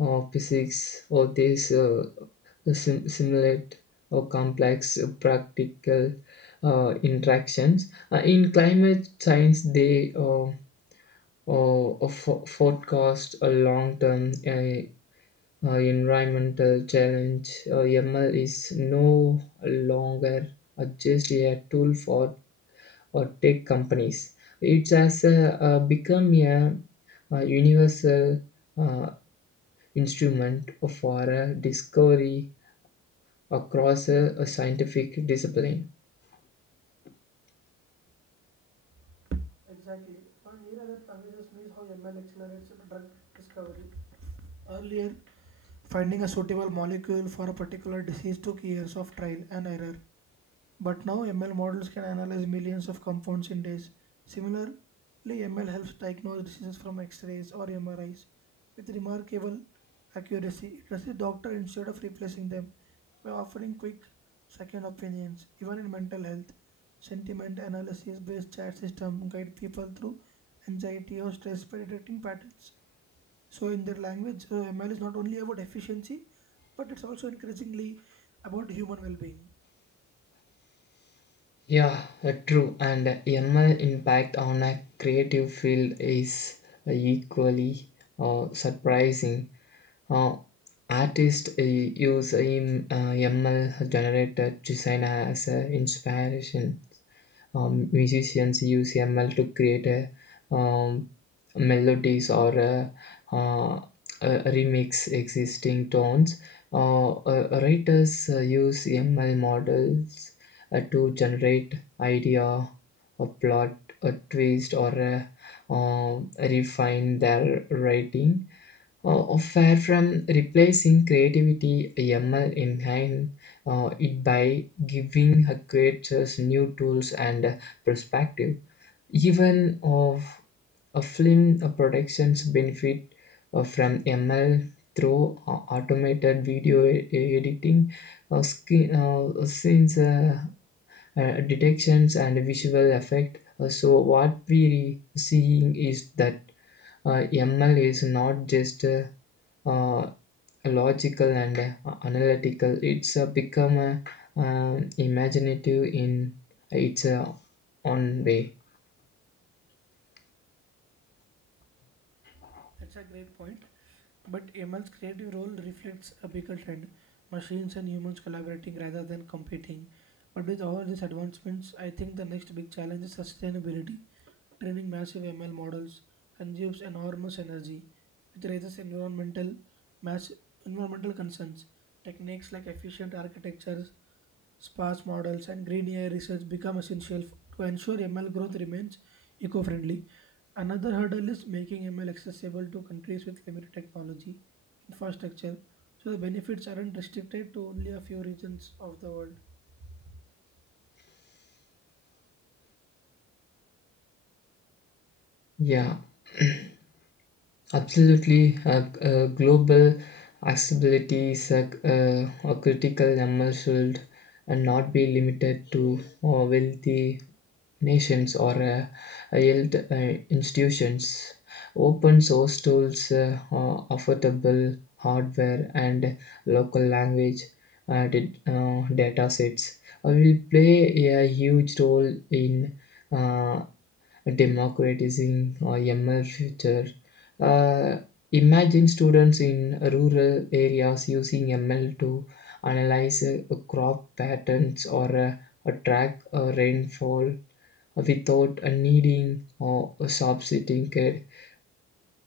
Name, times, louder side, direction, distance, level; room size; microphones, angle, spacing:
voice 1, 0.0-2.3 2.7-3.6 4.1-10.6 11.5-14.9 15.6-20.5 20.8-22.3 22.8-26.8 27.1-28.4 28.8-29.1 30.0-32.5 33.5-35.8 81.7-86.5 86.9-87.8 88.2-89.5 90.1-90.4 90.9-96.8 97.5-101.1 101.5-112.7 113.2-113.8 114.0-118.8 119.0-128.6 129.1-130.4 130.9-133.0 133.5-134.7 135.0-140.5 140.9-143.3 143.6-146.4 146.8-149.1 149.6-150.1 150.6-156.3 156.7-157.3 157.8-158.5 162.4-162.7 205.6-206.0 206.3-206.7 207.7-217.2 217.8-227.5 227.9-233.7 234.3-236.9 237.4-238.0 238.3-245.4 245.6-247.3 248.0-251.6, left 6 dB, 35° left, 0.7 m, -23 dB
voice 2, 39.7-44.0 44.2-44.3 44.7-45.2 45.9-50.0 50.8-53.9 54.3-54.8 55.2-58.2 58.8-59.6 60.1-62.7 63.2-64.0 64.5-66.5 67.0-70.1 70.6-72.7 73.5-76.2 76.8-79.5 162.8-163.6 163.9-164.0 164.2-166.9 167.3-169.9 170.4-174.0 174.6-176.0 176.4-177.8 178.3-179.6 180.0-180.4 180.6-181.6 182.0-183.9 184.6-187.3 187.6-190.3 190.6-194.4 194.9-195.6 196.0-199.3, right 7 dB, 45° right, 1.1 m, -35 dB
8.4 x 4.2 x 4.7 m
cardioid pair, 90°, 30 cm